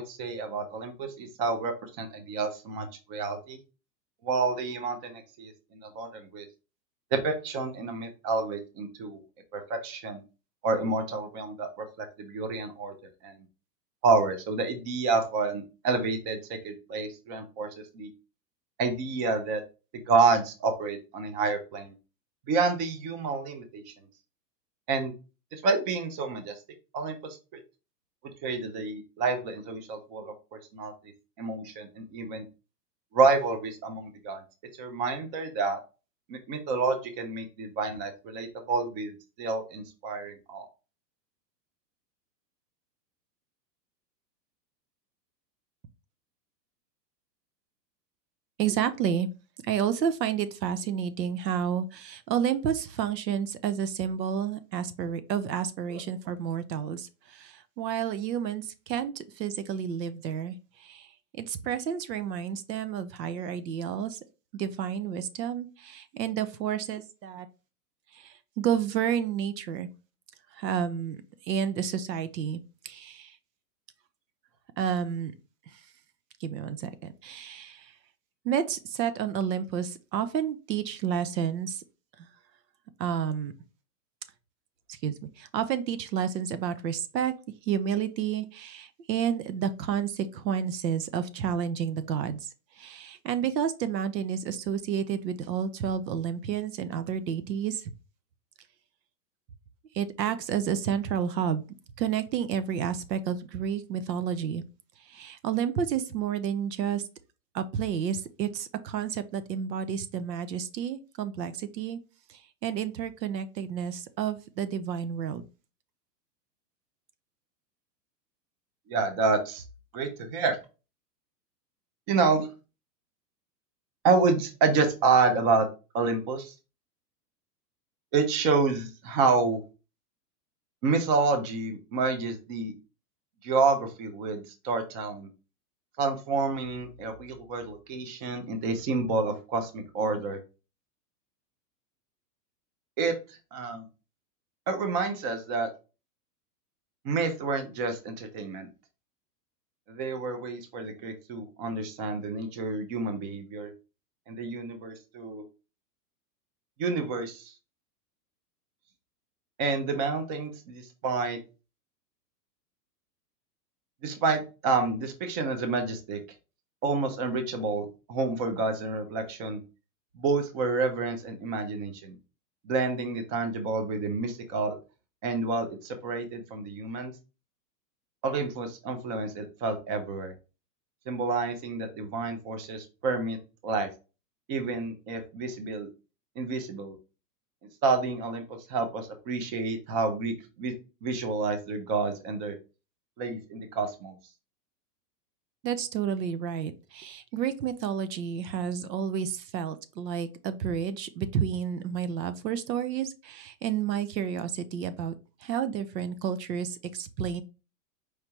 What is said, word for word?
Say about Olympus is how represent ideals so much reality, while the mountain exists in the northern Greece. Depiction in a myth elevates into a perfection or immortal realm that reflects the beauty and order and power. So the idea of an elevated sacred place reinforces the idea that the gods operate on a higher plane beyond the human limitations. And despite being so majestic, Olympus portray- portrayed as a lively and social full of personalities, emotion, and even rivalries among the gods. It's a reminder that my- mythology can make divine life relatable with still inspiring awe. Exactly. I also find it fascinating how Olympus functions as a symbol aspira- of aspiration for mortals. While humans can't physically live there, its presence reminds them of higher ideals, divine wisdom, and the forces that govern nature um, and the society. Um, Give me one second. Myths set on Olympus often teach lessons um, excuse me, often teach lessons about respect, humility, and the consequences of challenging the gods. And because the mountain is associated with all twelve Olympians and other deities, it acts as a central hub, connecting every aspect of Greek mythology. Olympus is more than just a place, it's a concept that embodies the majesty, complexity, and interconnectedness of the divine world. Yeah, that's great to hear. You know, I would I just add about Olympus. It shows how mythology merges the geography with storytelling, transforming a real world location into a symbol of cosmic order. It um, it reminds us that myths weren't just entertainment. They were ways for the Greeks to understand the nature, human behavior, and the universe to universe and the mountains, despite despite um depiction as a majestic, almost unreachable home for gods and reflection, both were reverence and imagination, blending the tangible with the mystical. And while it's separated from the humans, Olympus' influence it felt everywhere, symbolizing that divine forces permit life, even if visible, invisible. And studying Olympus help us appreciate how Greeks vi- visualize their gods and their place in the cosmos. That's totally right. Greek mythology has always felt like a bridge between my love for stories and my curiosity about how different cultures explain.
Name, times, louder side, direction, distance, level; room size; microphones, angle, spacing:
voice 1, 0.0-3.6 4.2-5.5 5.8-6.5 7.1-9.2 9.5-10.2 10.6-12.9 13.2-13.3 14.0-16.4 16.6-17.7 17.9-18.1 18.8-19.6 19.9-21.9 22.5-23.8 24.9-25.1 25.5-26.5 26.9-27.4 28.4-30.9 31.4-32.4 33.1-34.4 34.8-35.8 36.3-39.1 39.4-40.7 55.9-56.0 118.9-119.6 119.9-120.6 122.1-122.5 124.0-125.7 125.9-126.5 128.1-129.6 130.8-132.7 133.4-135.3 136.0-140.4 143.0-143.9 144.7-145.7 147.0-148.7 149.9-153.7 154.3-155.4 156.8-157.5 159.6-161.4 164.0-166.2 166.8-169.6 170.1-172.2 172.6-174.7 175.2-177.1 178.2-180.3 181.1-183.4 183.6-183.9 184.5-185.9 186.4-187.0 187.8-190.7 191.0-192.6 193.2-194.1, right 4 dB, 25° right, 0.6 m, -29 dB
voice 2, 48.6-49.3 49.6-64.2 64.5-67.5 68.1-69.9 70.5-73.4 74.8-75.3 76.4-77.9 78.4-81.8 82.2-82.3 83.0-83.5 84.9-87.3 87.7-92.5 92.8-97.8 99.9-101.6 102.0-104.6 105.1-107.0 107.5-112.0 112.3-115.4 195.6-205.1 205.4-207.4, right 8 dB, 80° right, 0.8 m, -30 dB
4.7 x 3.3 x 2.8 m
hypercardioid pair, 150°, 49 cm